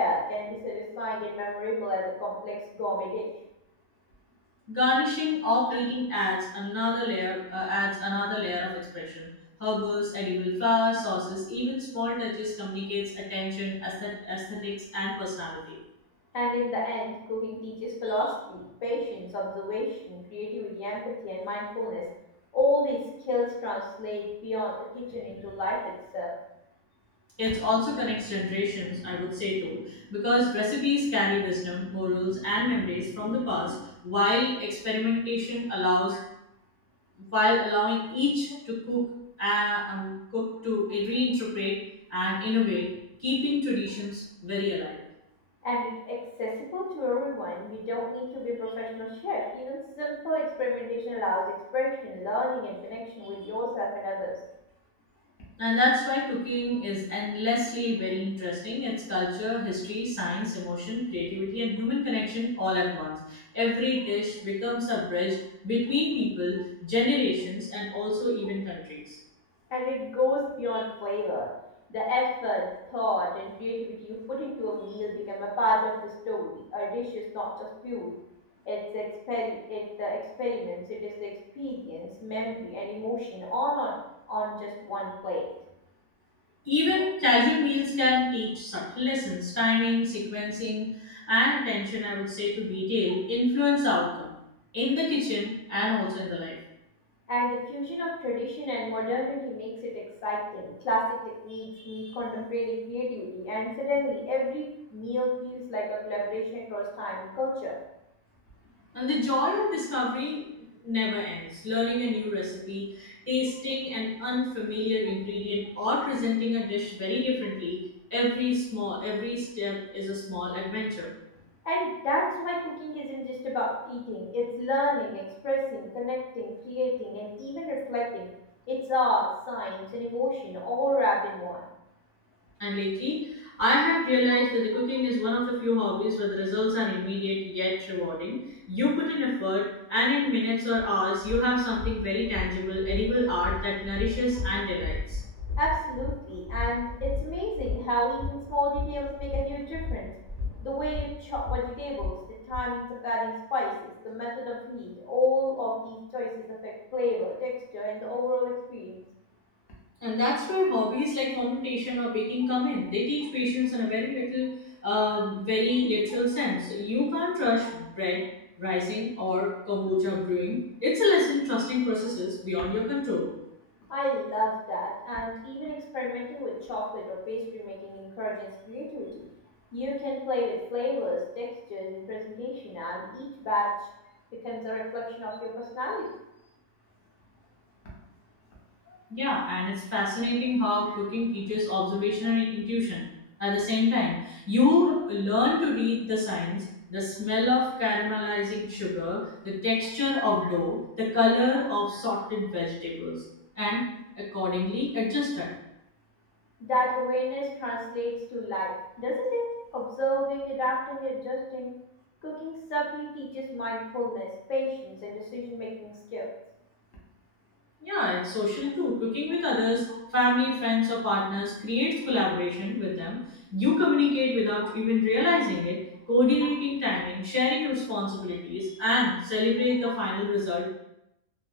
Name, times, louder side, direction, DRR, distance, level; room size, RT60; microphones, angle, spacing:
voice 1, 0.0-3.3 16.3-22.0 22.5-26.3 45.6-54.4 56.7-56.8 69.7-71.5 71.9-78.1 78.7-83.9 84.3-85.4 97.3-101.2 101.4-107.8 111.9-112.0 121.6-128.3 128.7-131.6 134.3-134.4 140.8-140.9 143.3-143.4 145.6-150.1 150.6-152.2 152.4-159.0 167.6-167.7 173.9-179.3 179.7-183.7 184.4-186.1 190.9-191.0 206.6-211.7 212.2-216.3 219.9-220.0 225.3-225.4 226.4-226.5 229.8-230.0, left 1 dB, 75° left, -3 dB, 1.1 m, -31 dB
voice 2, 4.7-9.3 9.6-15.8 27.4-36.2 37.3-39.0 39.4-41.7 42.1-42.8 43.2-45.0 55.6-65.3 65.6-66.5 66.8-69.2 86.6-94.3 94.7-96.5 101.5-102.2 108.9-117.8 118.1-121.1 132.6-139.6 139.9-145.2 160.0-164.5 164.8-168.2 168.6-173.3 189.1-193.0 193.4-196.6 196.9-203.2 203.6-203.9 204.1-205.5 217.8-219.8 220.1-225.8 226.1-230.6, left 2 dB, 10° left, -9 dB, 0.9 m, -27 dB
sound 1, 140.7-140.8 141.2-152.6, left 4 dB, 15° right, 1.2 m, -34 dB
3.1 x 2.1 x 2.2 m, 0.83 s
omnidirectional pair, 1.4 m